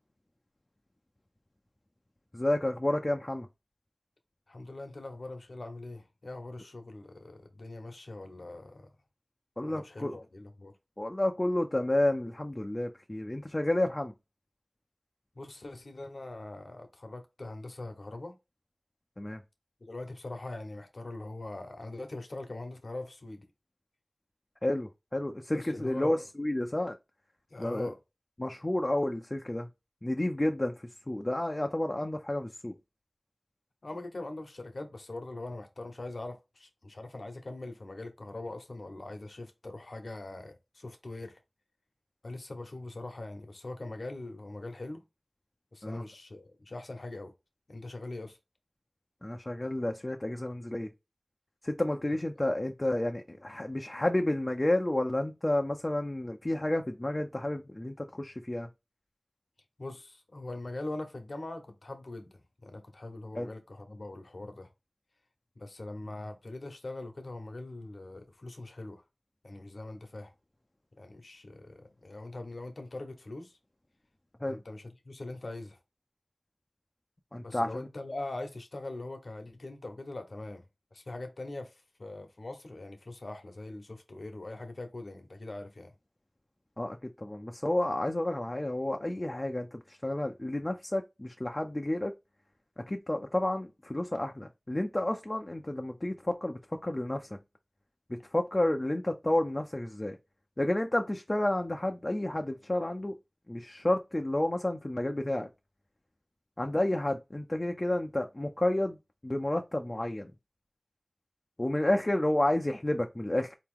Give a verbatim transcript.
ازيك، اخبارك إيه يا محمد؟ الحمد لله. انت إيه الاخبار يا باشا؟ عامل ايه ايه اخبار الشغل؟ آه، الدنيا ماشيه ولا ولا والله مش حلوه كل... ولا ايه الاخبار؟ والله كله تمام الحمد لله بخير. انت شغال ايه يا محمد؟ بص يا سيدي، انا اتخرجت هندسه كهرباء. تمام. ودلوقتي بصراحه يعني محتار، اللي هو انا دلوقتي بشتغل كمهندس كهرباء في السويدي. حلو حلو السلك بس اللي اللي هو هو السويدي صح؟ ده اه مشهور اوي السلك ده. نضيف جدا في السوق ده، يعتبر انضف حاجه في السوق. اه ما كده كده عندنا في الشركات، بس برضه اللي هو انا محتار، مش عايز اعرف مش, مش عارف انا عايز اكمل في مجال الكهرباء اصلا، ولا عايز اشيفت اروح حاجه سوفت وير. فلسه بشوف بصراحه يعني، بس هو كمجال هو مجال حلو. بس انا اه، مش مش احسن حاجه قوي. انت شغال ايه اصلا؟ انا شغال سوية اجهزه منزليه. بس انت ما قلتليش، انت انت يعني ح- مش حابب المجال، ولا انت مثلا في حاجه في دماغك انت حابب اللي انت تخش فيها؟ بص، هو المجال وانا في الجامعه كنت حابه جدا، يعني انا كنت حابب اللي هو حلو. مجال الكهرباء والحوار ده. بس لما ابتديت اشتغل وكده، هو مجال آه، فلوسه مش حلوه. يعني مش زي ما انت فاهم. يعني مش آه، يعني لو انت لو انت متارجت فلوس، حلو. فانت مش هتجيب الفلوس اللي انت عايزها. انت بس لو عشان انت بقى عايز تشتغل اللي هو كليك انت وكده، لا تمام. بس في حاجات تانية في في مصر يعني فلوسها احلى، زي السوفت وير واي حاجه فيها كودنج، انت اكيد عارف يعني. اه اكيد طبعا. بس هو عايز اقول لك على حاجه، هو اي حاجه انت بتشتغلها لنفسك مش لحد غيرك، اكيد ط- طبعا فلوسها احلى. اللي انت اصلا انت لما بتيجي تفكر بتفكر لنفسك، بتفكر اللي انت تطور من نفسك ازاي. لكن انت بتشتغل عند حد، اي حد بتشتغل عنده، مش شرط اللي هو مثلا في المجال بتاعك، عند اي حد انت كده كده انت مقيد بمرتب معين. ومن الاخر هو عايز يحلبك من الاخر.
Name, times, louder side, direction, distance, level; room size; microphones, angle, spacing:
voice 1, 2.3-3.5 9.6-10.2 11.0-14.1 19.2-19.4 24.6-27.0 27.6-27.9 28.4-29.7 30.0-30.8 31.1-32.7 45.8-46.0 49.2-50.9 51.6-58.7 63.4-63.5 74.4-74.6 77.3-77.9 86.8-92.1 92.9-97.3 98.1-100.2 100.6-103.1 103.5-105.5 106.6-109.0 109.2-110.3 111.6-113.6, left 1 dB, 35° left, 0.6 m, -30 dB
voice 2, 4.5-8.9 9.6-10.7 15.3-18.3 19.8-23.5 25.5-26.1 27.5-28.0 33.8-41.4 42.2-45.0 45.7-47.3 47.7-48.4 59.8-64.7 65.6-69.0 69.4-70.3 71.0-73.6 74.5-75.8 77.4-85.9, left 2 dB, 80° left, 1.0 m, -42 dB
4.0 x 3.0 x 3.7 m
wide cardioid pair, 40°, 0 cm